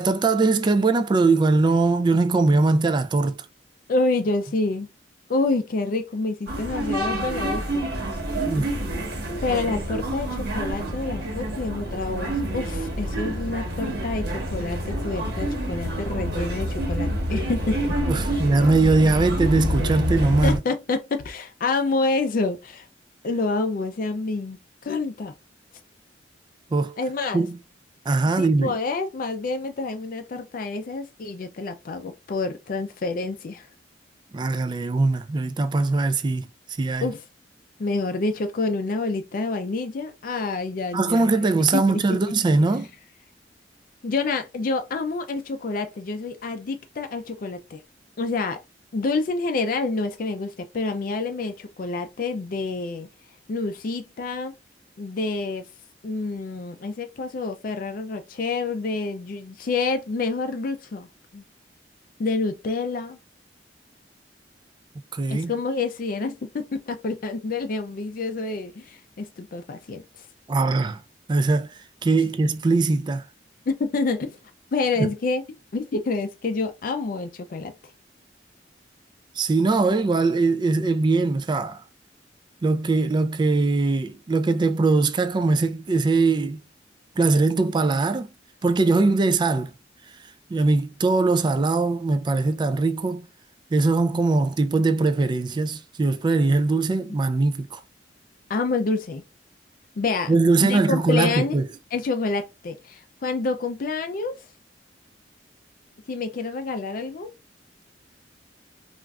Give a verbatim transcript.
torta dices que es buena, pero igual no, yo no soy como muy amante a la torta. Uy, yo sí. Uy, qué rico, me hiciste hacer agua en la boca. Pero la torta de chocolate de la fruta es otra voz. Uf, eso es una torta de chocolate cubierta de chocolate rellena de chocolate. Uf, ya me dio diabetes de escucharte nomás. Amo eso. Lo amo, o sea, me encanta. Oh, Es más, ajá, si dime. podés, más bien me traes una torta de esas y yo te la pago por transferencia. Hágale una. Yo ahorita paso a ver si, si hay. Uf, mejor dicho, con una bolita de vainilla. Ay, Es ay, como que te gusta mucho el ay. dulce, ¿no? Yo, na- yo amo el chocolate, yo soy adicta al chocolate. O sea, dulce en general no es que me guste, pero a mí hábleme de chocolate, de Nusita, de f- mm, ese coso Ferrero Rocher, de Jet, mejor dicho, de Nutella. Ok. Es como que estuvieras hablándole a un vicioso de estupefacientes. Ah, o sea, qué, qué explícita. Pero es que, pero es que yo amo el chocolate. Sí, no, igual es, es- es bien, o sea, lo que, lo que, lo que te produzca como ese, ese placer en tu paladar, porque yo soy de sal, y a mí todo lo salado me parece tan rico, esos son como tipos de preferencias, si vos preferís el dulce, magnífico. Amo el dulce. Vea, El dulce no, de el chocolate, cumpleaños, pues. el chocolate. Cuando cumpleaños, si me quiere regalar algo,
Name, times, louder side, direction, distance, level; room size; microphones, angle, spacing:
voice 1, 0.0-3.4 8.5-8.7 18.0-20.6 26.7-27.0 27.3-27.6 28.1-28.7 34.3-36.5 36.8-37.1 40.9-42.9 65.1-65.5 70.5-71.0 71.3-71.7 72.0-73.2 75.0-75.1 79.4-81.8 82.6-86.6 87.2-88.3 88.6-89.7 90.5-93.3 93.7-97.8 100.3-101.7, right 3 dB, 25° right, 0.3 m, -21 dB
voice 2, 3.9-4.9 5.3-7.9 9.4-18.0 18.3-18.4 20.4-22.9 23.2-25.3 27.0-27.5 28.4-33.7 37.0-37.2 37.8-42.2 44.0-47.8 48.2-48.6 48.9-53.1 53.5-54.5 55.0-55.7 56.0-61.4 62.2-63.2 65.3-70.0 73.7-74.4 74.7-77.7 98.5-99.2 100.0-101.6 101.9-104.4 106.1-107.3, left 3 dB, 50° left, 0.4 m, -28 dB
sound 1, 6.5-20.6, right 1 dB, 60° right, 1.2 m, -27 dB
3.3 x 2.4 x 2.3 m
head